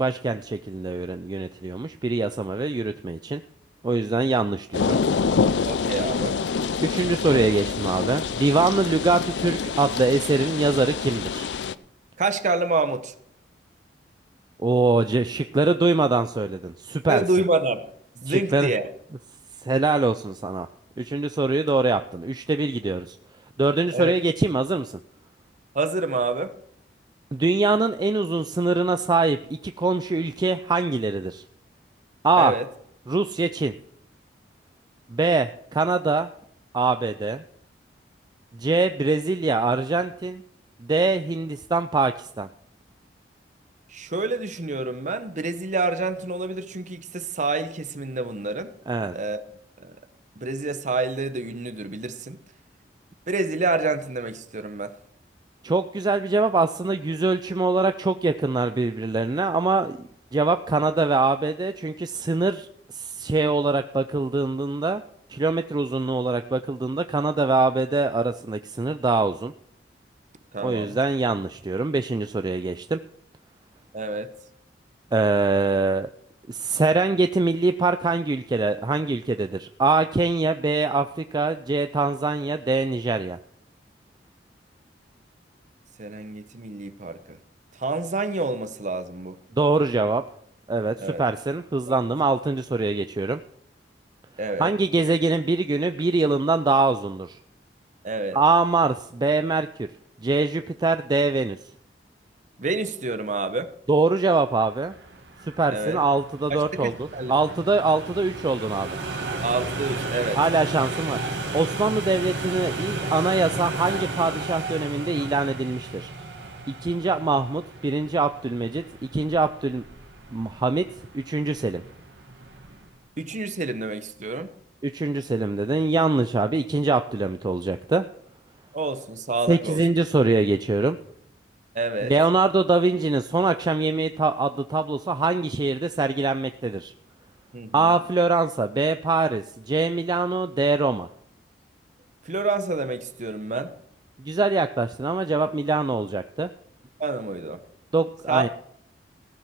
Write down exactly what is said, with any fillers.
başkent şeklinde yönetiliyormuş. Biri yasama ve yürütme için. O yüzden yanlış diyorum. Üçüncü soruya geçtim abi. Divan-ı Lügat-ı Türk adlı eserin yazarı kimdir? Kaşgarlı Mahmut. Oo, şıkları duymadan söyledin. Süpersin. Ben duymadan. Zınk Şıkları... diye. Helal olsun sana. Üçüncü soruyu doğru yaptın. Üçte bir gidiyoruz. Dördüncü evet. soruya geçeyim mi? Hazır mısın? Hazırım abi. Dünyanın en uzun sınırına sahip iki komşu ülke hangileridir? A. Evet. Rusya, Çin. B. Kanada, A B D. C. Brezilya, Arjantin. D. Hindistan, Pakistan. Şöyle düşünüyorum ben. Brezilya, Arjantin olabilir çünkü ikisi de sahil kesiminde bunların. Evet. Ee, Brezilya sahilleri de ünlüdür, bilirsin. Brezilya, Arjantin demek istiyorum ben. Çok güzel bir cevap. Aslında yüz ölçümü olarak çok yakınlar birbirlerine ama cevap Kanada ve A B D çünkü sınır şey olarak bakıldığında, kilometre uzunluğu olarak bakıldığında Kanada ve A B D arasındaki sınır daha uzun. Tamam. O yüzden yanlış diyorum. Beşinci soruya geçtim. Evet. Ee, Serengeti Milli Park hangi ülkede hangi ülkededir? A. Kenya, B. Afrika, C. Tanzanya, D. Nijerya. Serengeti Milli Parkı. Tanzanya olması lazım bu. Doğru cevap. Evet, evet. Süpersin. Hızlandım. Altıncı soruya geçiyorum. Evet. Hangi gezegenin bir günü bir yılından daha uzundur? Evet. A. Mars, B. Merkür, C. Jüpiter, D. Venüs. Venüs diyorum abi. Doğru cevap abi. Süpersin. Evet. altıda dört oldu. altıda altıda üç oldun abi. altıda üç, evet. Hala şansım var. Osmanlı Devleti'nin ilk anayasa hangi padişah döneminde ilan edilmiştir? İkinci Mahmut, birinci Abdülmecit, ikinci Abdülhamit, üçüncü Selim. Üçüncü Selim demek istiyorum. Üçüncü Selim dedin. Yanlış abi. İkinci Abdülhamit olacaktı. Olsun, sağ olun. Sekizinci soruya geçiyorum. Evet. Leonardo da Vinci'nin Son Akşam Yemeği ta adlı tablosu hangi şehirde sergilenmektedir? Hı hı. A. Floransa, B. Paris, C. Milano, D. Roma. Floransa demek istiyorum ben. Güzel yaklaştın ama cevap Milano olacaktı. Milano muydu? Dok Aynen.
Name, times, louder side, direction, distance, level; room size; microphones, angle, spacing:
voice 1, 0.0-3.4 3.8-5.0 6.8-11.5 14.6-17.2 18.3-18.7 19.6-20.7 21.0-23.2 23.6-25.0 27.3-29.4 29.6-31.4 32.2-32.5 33.1-33.7 35.1-36.3 36.7-37.4 38.6-40.4 40.8-42.5 48.9-49.1 55.6-60.0 60.3-65.0 65.3-69.5 70.6-73.0 75.1-76.1 76.5-83.4 89.6-90.2 90.7-93.4 94.6-97.4 98.3-99.9 100.2-101.6 103.9-104.9 105.4-109.0 110.4-111.2 111.5-116.1 116.7-118.8 119.1-119.8 120.3-120.9 121.1-121.8 124.8-128.0 129.5-131.0 132.1-136.9 137.7-141.1 144.3-146.5 147.9-148.5, right 3 dB, 25° right, 0.4 m, -23 dB
sound 1, 4.7-11.7, left 5 dB, 85° left, 0.5 m, -26 dB
voice 2, 5.6-6.4 12.2-13.1 17.1-17.9 18.2-18.9 23.9-24.1 25.7-26.5 32.4-32.7 43.9-48.7 49.1-49.4 49.8-50.0 50.4-52.4 53.3-54.9 70.5-71.0 73.9-74.3 86.0-87.4 87.7-89.4 91.0-91.2 91.9-92.0 94.4-94.7 98.0-98.4 102.6-103.7 105.7-106.0 106.7-107.3 109.4-110.4 123.2-124.5 128.7-129.8 131.7-132.1 137.5-138.0 142.2-143.7 145.4-145.5 147.0-147.6 148.3-148.5, right 3 dB, 45° right, 0.9 m, -27 dB
sound 2, 104.6-122.9, right 2 dB, 85° right, 1.9 m, -34 dB
16.0 x 7.3 x 6.0 m
head